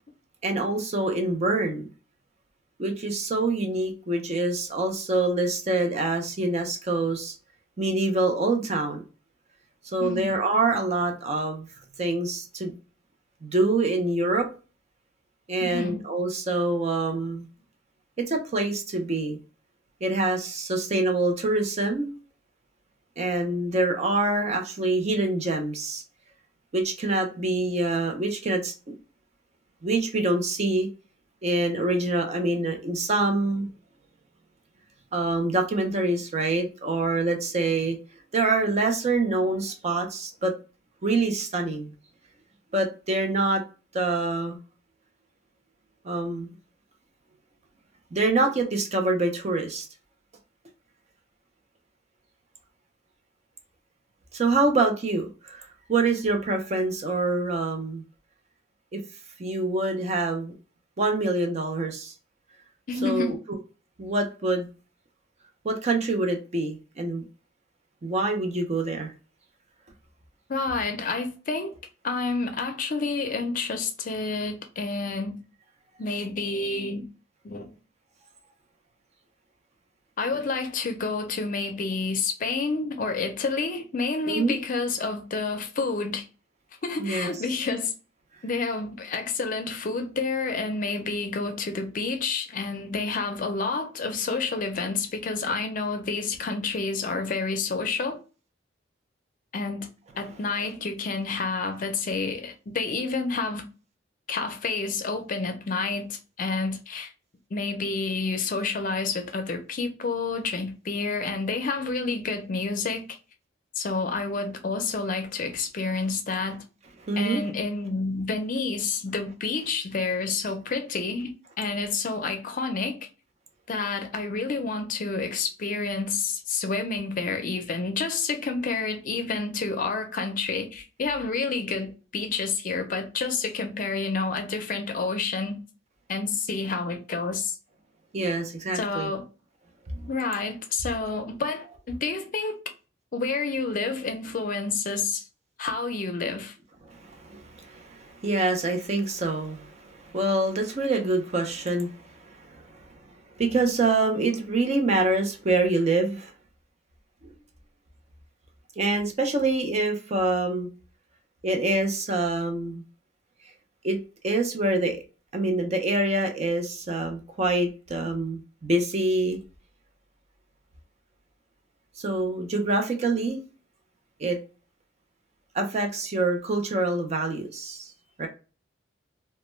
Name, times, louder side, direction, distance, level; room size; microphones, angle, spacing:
voice 1, 0.4-1.9 2.8-7.3 7.8-9.0 9.9-11.7 12.0-12.7 13.4-14.5 15.5-17.5 18.3-19.4 20.0-22.1 23.2-26.0 26.7-28.7 29.8-30.9 31.4-33.7 35.1-38.0 38.3-40.5 41.0-41.9 42.7-43.6 43.9-44.6 46.0-46.5 48.1-49.9 54.3-58.0 58.9-59.0 59.4-60.5 61.0-62.1 63.0-63.6 64.0-64.7 65.6-67.2 68.0-69.1 84.3-84.6 87.0-87.3 117.0-117.4 138.1-139.1 146.9-152.6 153.4-156.3 158.8-160.7 161.4-162.8 163.8-164.0 164.2-165.0 165.3-169.4 172.0-173.4 174.2-174.4 175.5-177.9 178.2-178.3, right 2 dB, 35° right, 0.5 m, -25 dB
voice 2, 10.0-10.3 15.6-16.0 62.9-63.4 70.5-71.8 72.0-75.4 76.0-77.1 77.4-77.7 80.2-86.3 86.8-87.9 88.4-98.2 99.5-99.9 100.2-103.7 104.3-107.1 107.5-113.2 113.8-116.6 117.2-123.0 123.7-135.6 136.1-137.6 138.7-139.3 140.1-142.6 143.1-145.2 145.6-146.5, left 4 dB, 45° left, 0.5 m, -29 dB
2.2 x 2.1 x 3.0 m
head